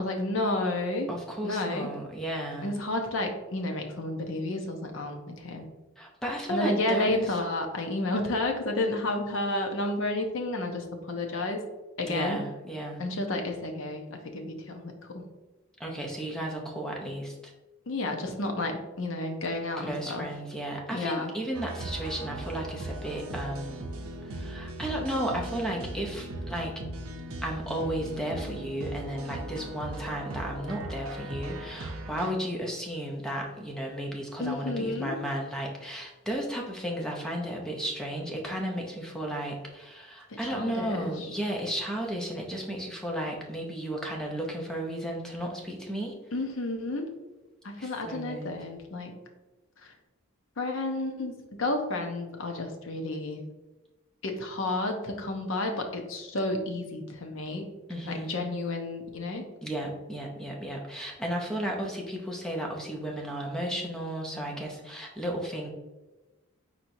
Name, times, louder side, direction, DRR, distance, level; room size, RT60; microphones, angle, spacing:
voice 1, 0.0-1.1 1.4-1.9 2.6-5.6 6.5-11.6 12.0-12.4 13.0-15.1 17.9-20.3 20.9-21.3 34.4-35.1 40.3-41.3 46.3-47.1 47.6-49.1 49.8-49.9 50.6-53.4 54.2-57.7 58.1-59.4, left 2 dB, 60° left, 3 dB, 0.8 m, -31 dB
voice 2, 1.1-2.7 6.0-7.3 12.0-13.0 15.8-17.5 19.8-23.8 24.2-26.7 27.4-46.2 47.8-48.5 57.9-58.3 59.6-65.7, right 1 dB, 5° left, -1 dB, 0.6 m, -34 dB
sound 1, 21.5-32.3, right 2 dB, 75° right, 0.6 m, -38 dB
4.4 x 4.3 x 2.7 m, 1.1 s
head